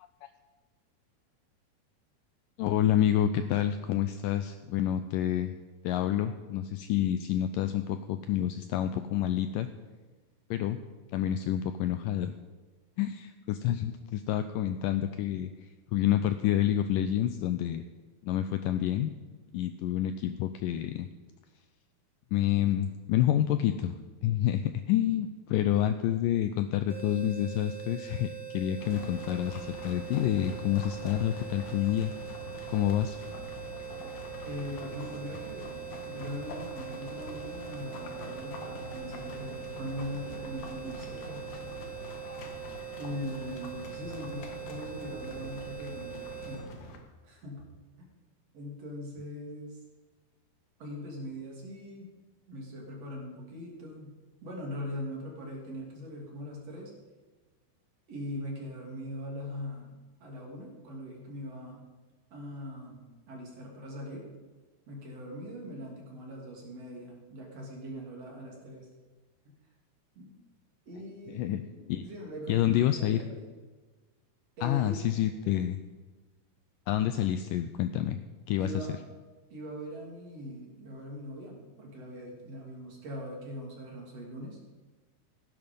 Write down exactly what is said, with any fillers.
Hola amigo, ¿qué tal? ¿Cómo estás? Bueno, te, te hablo. No sé si, si notas un poco que mi voz está un poco malita, pero también estoy un poco enojado. Justamente te estaba comentando que jugué una partida de League of Legends donde no me fue tan bien y tuve un equipo que me, me enojó un poquito. Pero antes de contarte todos mis desastres, quería que me contaras acerca de ti, de cómo has estado, qué tal tu día, cómo vas. Eh, pues mira que yo he estado bien en la carrera, siempre actualmente en la universidad. Y pues sí, siempre todo se me trata de mucho tecnología. Entonces, hoy empecé mi día así, me estoy preparando un poquito. Bueno, en realidad no me preparé, tenía que salir como a las tres y me quedé dormido a la, a la una cuando dije que me iba a alistar para salir. Me quedé dormido y me levanté como a las dos y media, ya casi llegando a, la- a las tres. Y ¿Y, sí, me y a cogí un dónde ibas poquito a ir? tarde. Ah, sí, Eh, sí, te... ¿A dónde saliste? Cuéntame, ¿qué ibas a iba, hacer? iba a ver a mi, iba a ver a mi novia, porque le había, le habíamos quedado de que íbamos a vernos hoy lunes.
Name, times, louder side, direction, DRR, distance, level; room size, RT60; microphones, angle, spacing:
voice 1, 2.6-5.6 5.8-9.7 10.5-10.8 11.1-12.3 13.0-15.5 15.9-17.8 18.2-19.1 19.5-21.1 22.3-32.1 32.7-33.2 71.3-71.6 71.9-72.1 72.5-73.2 74.6-75.8 76.9-78.2 78.5-78.9, left 11 dB, 90° left, 10 dB, 1.9 m, -28 dB
sound 1, 26.9-46.6, right 11 dB, 20° right, 3.4 m, -43 dB
sound 2, 28.8-47.0, left 2 dB, 60° left, 3.1 m, -44 dB
voice 2, 34.4-41.5 43.0-46.7 47.2-47.6 48.0-48.1 48.5-49.8 50.8-52.1 52.5-56.9 58.1-61.8 62.3-64.3 64.9-68.9 70.2-70.3 70.9-73.4 74.6-75.0 78.6-79.0 79.5-84.6, equal, 45° right, -1 dB, 3.6 m, -41 dB
17.0 x 10.5 x 5.3 m, 1.3 s
omnidirectional pair, 4.5 m